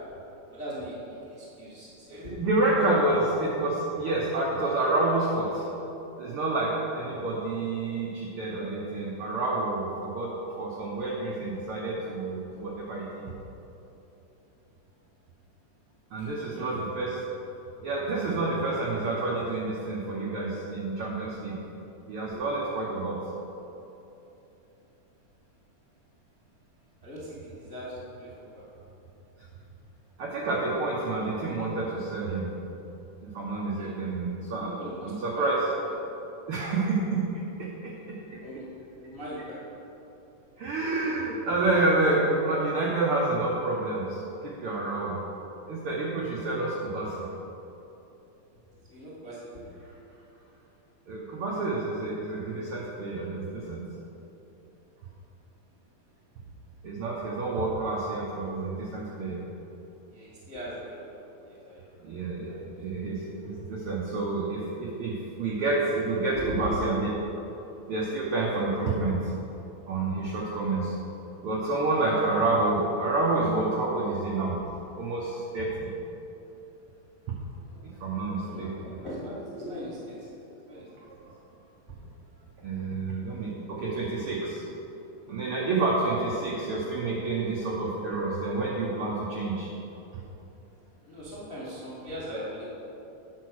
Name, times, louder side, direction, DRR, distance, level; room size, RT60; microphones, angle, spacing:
voice 1, 0.5-2.4 2.7-3.1 16.2-16.7 22.3-22.4 27.0-28.6 33.8-33.9 34.5-35.5 35.8-35.9 38.4-39.6 48.9-49.7 60.1-61.8 62.5-62.8 66.3-66.8 77.6-77.8 78.4-80.4 80.6-80.9 91.0-92.6, equal, 45° left, -7 dB, 0.6 m, -39 dB
voice 2, 2.1-5.7 6.2-13.2 16.1-17.3 17.8-21.6 22.1-23.3 30.2-32.5 33.2-34.7 35.0-35.7 36.5-37.3 37.6-38.4 40.6-45.2 45.7-47.3 51.1-53.8 56.8-59.4 62.0-67.1 67.9-69.3 69.9-71.0 71.4-74.6 74.9-75.9 77.8-78.9 81.0-81.2 82.6-84.6 85.3-89.7 90.1-90.2, right 2 dB, 90° right, -3 dB, 1.2 m, -29 dB
8.7 x 4.6 x 6.4 m, 3.0 s
omnidirectional pair, 3.7 m